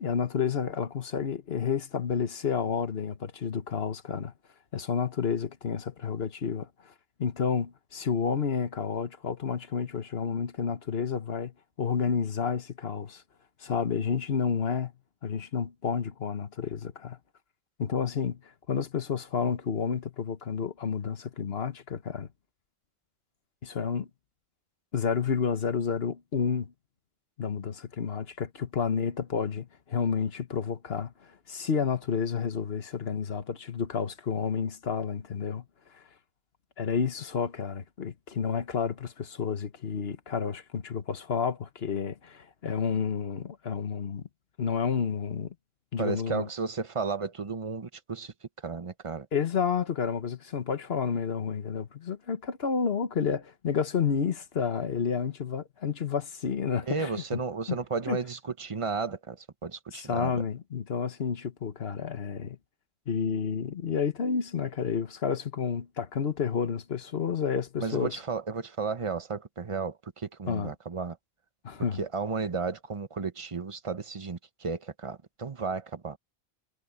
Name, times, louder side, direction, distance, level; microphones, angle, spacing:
voice 1, 0.0-4.3 4.7-6.9 7.2-13.2 13.6-14.9 15.2-17.2 17.8-22.3 23.6-24.1 24.9-26.7 27.4-35.6 35.9-36.0 36.8-44.2 44.6-45.5 45.9-46.5 49.3-57.4 57.7-57.8 58.1-58.2 59.9-62.6 63.1-68.2 70.5-70.7 71.6-72.0, left 6 dB, 70° left, 1.4 m, -30 dB
voice 2, 46.0-48.3 48.6-49.3 56.9-60.4 67.8-71.2 72.0-76.2, right 4 dB, 30° right, 1.1 m, -33 dB
omnidirectional pair, 1.1 m